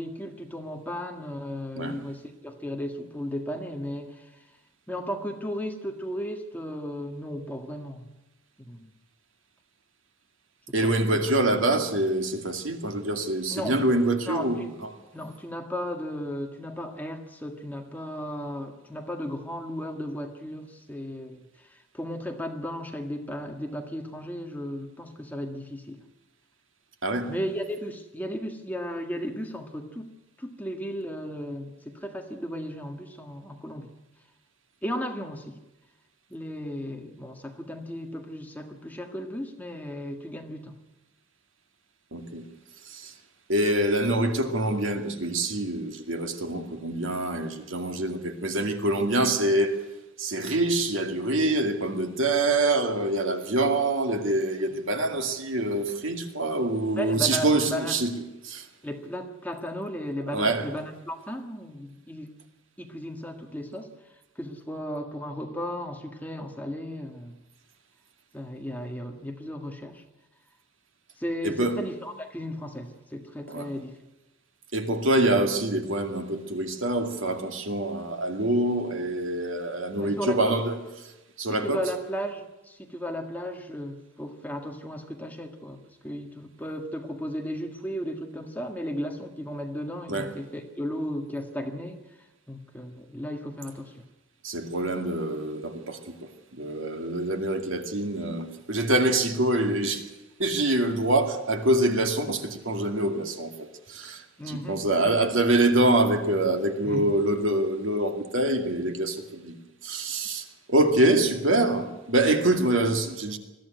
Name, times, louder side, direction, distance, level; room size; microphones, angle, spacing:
voice 1, 0.0-4.5 4.9-8.1 8.6-8.9 10.8-11.0 13.5-13.8 14.3-14.7 15.1-26.0 27.3-30.1 30.4-33.9 34.8-35.6 36.3-40.7 57.0-58.0 58.8-62.3 62.8-63.9 64.3-67.3 68.3-70.0 71.2-74.0 80.0-80.6 81.5-94.0 104.4-104.8 106.8-107.1, equal, 10° left, 1.7 m, -35 dB
voice 2, 10.7-14.9 27.0-27.3 42.1-42.5 42.9-43.1 43.5-49.8 50.2-58.1 58.4-58.7 60.3-60.7 71.4-71.8 73.5-73.7 74.7-80.7 81.4-81.8 90.1-90.3 94.4-96.1 96.5-100.0 100.4-109.6 109.8-113.4, right 1 dB, 65° right, 2.3 m, -25 dB
21.5 x 14.0 x 9.4 m
head